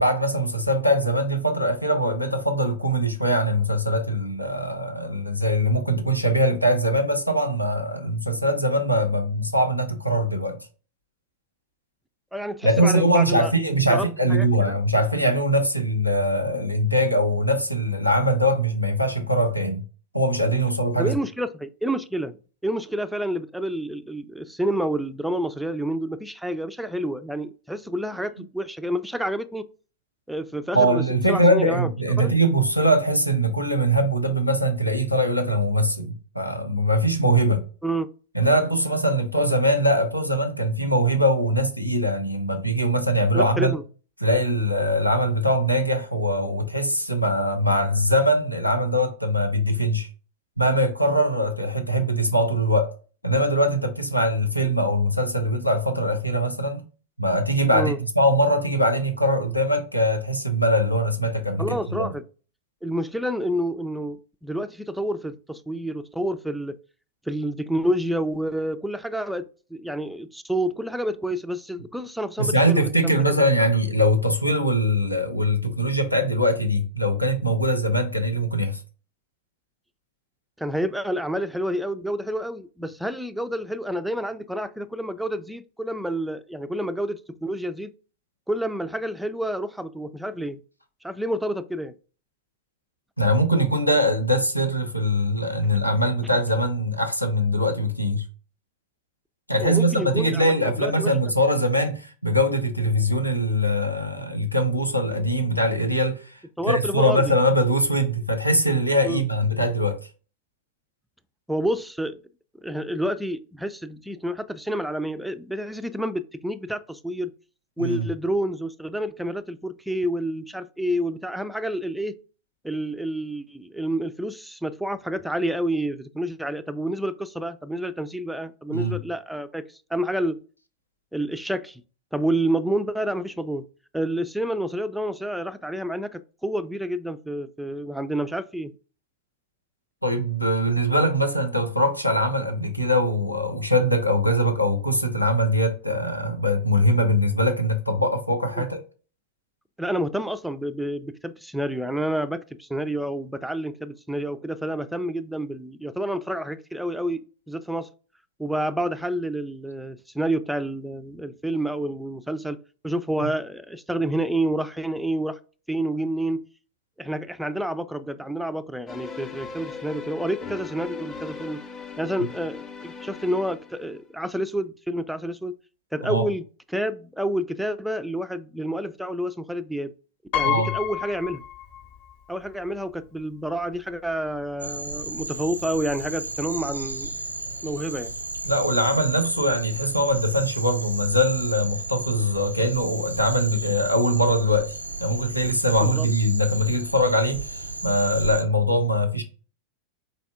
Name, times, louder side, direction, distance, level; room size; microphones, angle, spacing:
voice 1, 0.0-10.6 12.6-19.8 20.1-21.1 30.7-37.6 38.3-43.7 44.2-50.1 50.6-52.9 53.2-56.8 57.2-62.1 72.4-78.8 93.2-98.2 99.5-106.4 106.7-110.0 117.8-118.1 128.7-129.0 140.0-148.8 176.0-176.2 180.4-180.7 188.4-199.2, equal, 90° left, 0.6 m, -22 dB
voice 2, 12.3-13.5 13.9-14.8 21.0-22.3 22.6-29.7 30.3-31.0 31.3-31.9 32.2-32.3 37.8-38.1 43.3-43.8 57.7-58.0 61.6-62.2 62.8-66.8 67.3-73.4 80.6-87.9 88.5-90.6 91.0-91.9 99.6-101.1 106.6-107.3 109.0-109.2 111.5-112.2 112.6-117.3 117.8-122.2 122.6-129.6 129.9-130.4 131.1-131.8 132.1-133.6 133.9-138.7 148.6-148.7 149.8-157.2 157.5-157.9 158.4-162.6 162.8-165.4 165.7-166.4 167.0-171.6 172.0-175.5 175.9-176.4 176.7-179.9 180.3-181.4 182.3-187.1 187.6-188.1 195.8-196.1, right 1 dB, ahead, 0.3 m, -29 dB
sound 1, 168.9-174.0, left 5 dB, 20° left, 0.7 m, -38 dB
Piano, 180.3-182.2 182.5-182.6 183.7-183.8 184.1-184.4, left 10 dB, 50° left, 0.8 m, -29 dB
sound 2, 184.6-198.4, right 3 dB, 85° right, 0.4 m, -34 dB
4.0 x 3.4 x 3.5 m
figure-of-eight pair, 90°, 0 cm